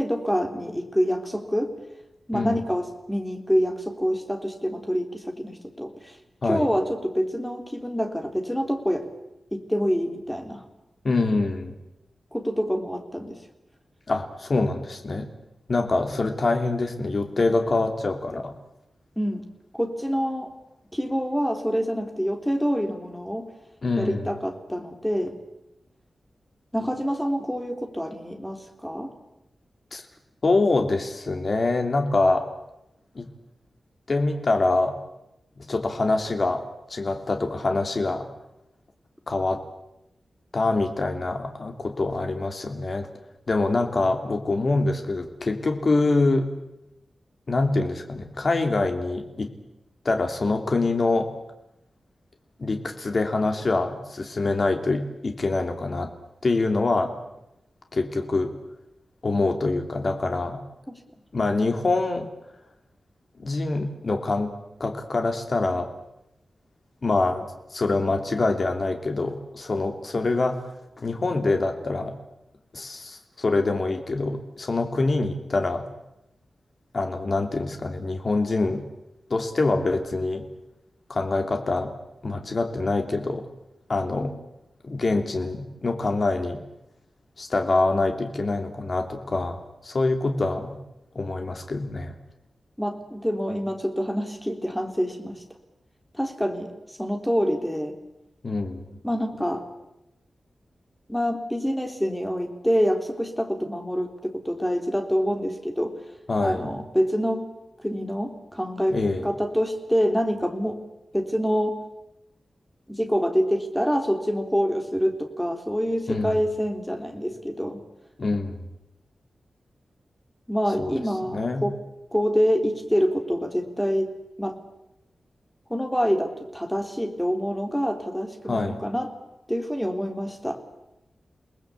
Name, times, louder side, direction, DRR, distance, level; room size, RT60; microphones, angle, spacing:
voice 1, 0.0-1.7 2.3-6.1 6.5-9.1 9.5-10.6 12.3-13.4 19.2-19.4 19.7-20.5 20.9-23.5 24.0-25.4 26.7-29.1 60.9-61.0 84.2-84.4 92.8-95.3 96.1-96.7 97.0-97.9 99.0-99.6 101.1-106.0 106.4-107.5 107.8-109.0 109.2-110.8 111.1-111.8 112.9-117.8 120.5-121.8 122.1-124.1 124.4-124.6 125.7-129.1 129.5-130.7, equal, 5° left, 5 dB, 3.2 m, -26 dB
voice 2, 11.0-11.7 14.1-15.3 15.7-18.5 23.8-24.3 29.9-30.0 30.4-32.4 33.1-33.3 34.1-35.0 35.6-36.6 36.9-38.3 39.3-39.6 40.5-43.1 43.5-46.5 47.5-49.5 50.0-51.3 52.6-56.1 56.4-57.1 57.9-58.5 59.2-60.6 61.3-62.3 63.4-64.5 64.8-65.9 67.0-70.6 71.0-72.1 72.7-75.9 76.9-78.8 79.3-80.5 81.1-81.9 82.2-83.5 83.9-84.3 84.8-86.6 87.4-89.6 89.8-90.8 91.1-92.1 98.4-98.8 106.3-106.7 108.9-109.3 116.1-116.3 118.2-118.6 120.8-120.9 121.3-121.6 128.5-128.8, left 3 dB, 40° left, 5 dB, 3.0 m, -25 dB
29.0 x 19.5 x 8.4 m, 0.88 s
wide cardioid pair, 165°, 0 cm